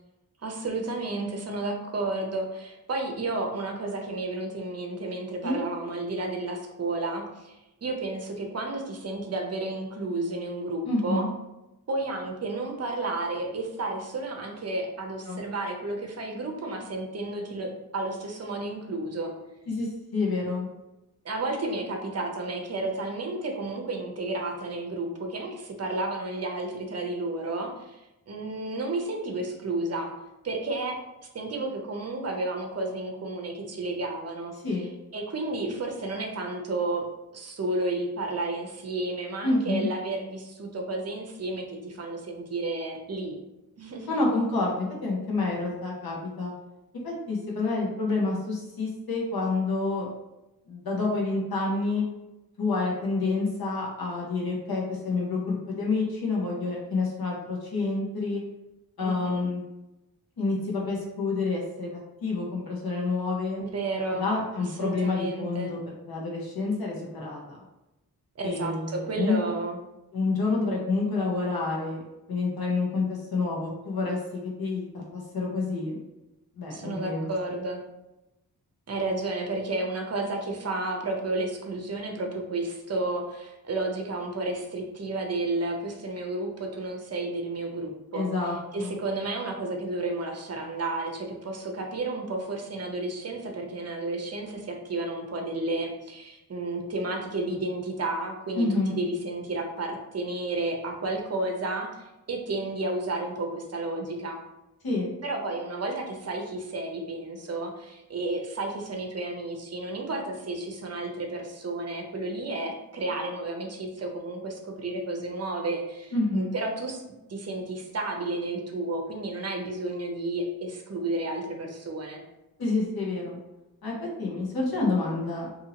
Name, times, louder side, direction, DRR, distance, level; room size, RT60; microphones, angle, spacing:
voice 1, 0.4-11.3 11.9-19.3 21.2-28.0 28.3-30.1 30.4-31.0 31.3-34.5 35.1-37.0 37.3-43.4 43.8-44.1 53.2-53.4 59.0-59.4 63.6-64.3 64.8-65.8 68.4-69.8 76.7-77.8 78.9-104.4 105.2-117.0 117.3-122.2 124.2-124.4, right 2 dB, 45° right, 2 dB, 0.6 m, -32 dB
voice 2, 10.8-11.3 15.3-15.4 19.7-20.7 34.6-34.9 39.4-39.9 44.1-46.5 47.0-50.1 50.7-52.0 52.6-58.4 59.0-59.6 60.4-61.9 62.2-63.6 64.1-65.8 66.1-67.6 68.4-69.4 70.1-72.0 72.3-74.2 74.6-76.0 76.6-77.3 88.1-88.9 98.6-99.0 104.8-105.1 116.1-116.5 122.6-123.4 123.8-125.5, left 3 dB, 85° left, -3 dB, 1.0 m, -28 dB
2.7 x 2.7 x 2.8 m, 0.96 s
wide cardioid pair, 85°, 36 cm